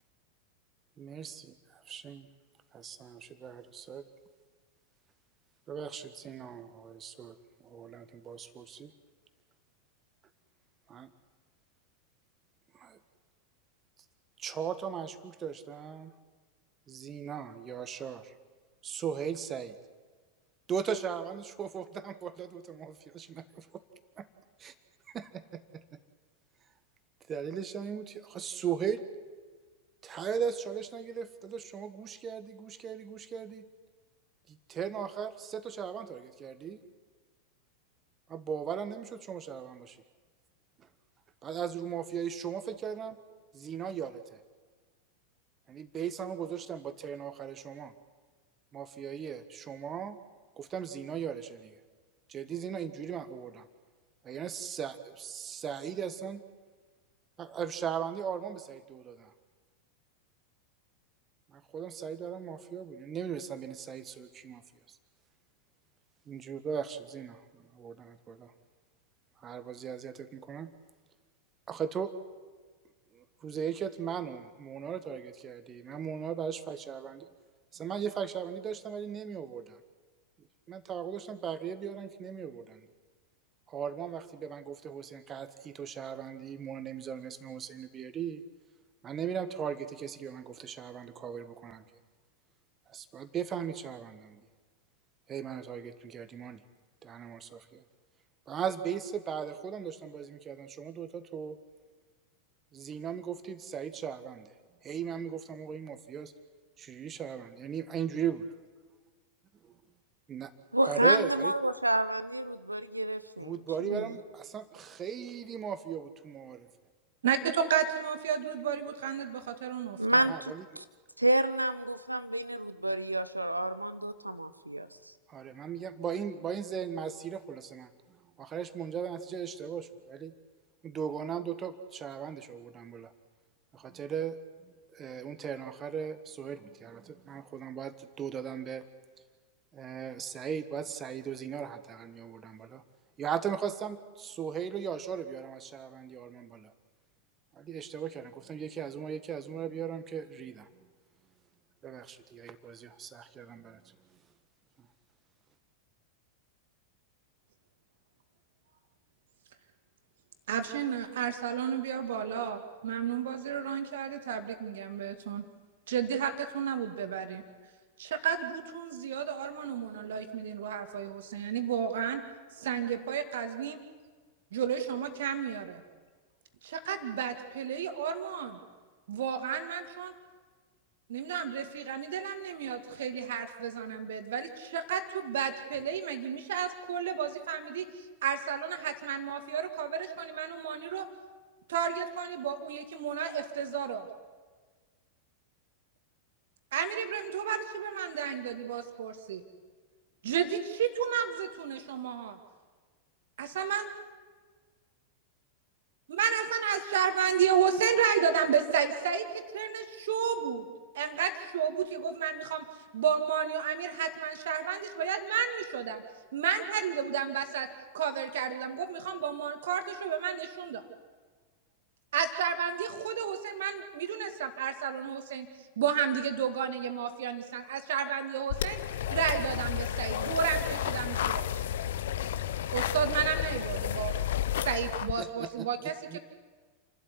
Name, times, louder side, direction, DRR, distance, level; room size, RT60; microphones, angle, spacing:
voice 1, 1.0-2.3 2.7-4.0 5.7-7.3 7.6-8.9 10.9-11.1 12.7-13.0 14.4-16.1 16.9-18.3 18.8-19.7 20.7-23.8 24.2-24.3 24.6-24.7 25.1-26.0 27.3-29.0 30.0-33.6 34.5-36.8 38.3-40.0 41.4-43.2 43.5-44.4 45.7-47.9 48.7-50.2 50.6-51.8 52.3-53.7 54.2-56.4 57.4-59.3 61.5-64.6 64.9-65.0 66.3-68.5 69.4-70.7 71.7-72.1 73.1-77.3 77.7-79.8 80.7-82.9 83.7-88.4 89.0-91.8 92.9-94.4 95.3-96.6 97.0-97.8 98.5-101.6 102.7-104.6 104.8-106.3 106.8-108.5 109.6-109.7 110.3-110.5 110.8-111.5 113.4-116.7 120.3-120.8 125.3-130.3 130.8-133.1 133.7-138.8 139.7-142.8 143.2-146.7 147.5-150.9 151.8-154.0 235.2-236.2, right 8 dB, 25° right, 11 dB, 1.6 m, -38 dB
voice 2, 110.7-114.1 120.0-120.5 121.2-124.9, right 1 dB, 85° right, 15 dB, 0.9 m, -29 dB
voice 3, 117.2-120.3 160.5-165.5 165.9-167.4 168.0-172.2 172.6-173.8 174.5-175.8 176.6-178.6 179.1-180.1 181.1-187.8 188.2-191.1 191.7-194.1 196.7-199.4 200.2-202.4 203.4-203.9 206.1-209.3 209.5-210.7 210.9-212.6 212.9-216.0 216.3-217.7 217.9-220.8 222.1-225.5 225.8-228.8 229.1-231.6 232.7-234.2 234.5-236.2, right 8 dB, 60° right, 8 dB, 2.1 m, -31 dB
sound 1, 228.5-235.1, left 11 dB, 60° left, 0.7 m, -32 dB
29.0 x 12.5 x 9.7 m, 1.5 s
figure-of-eight pair, 90°, 0 cm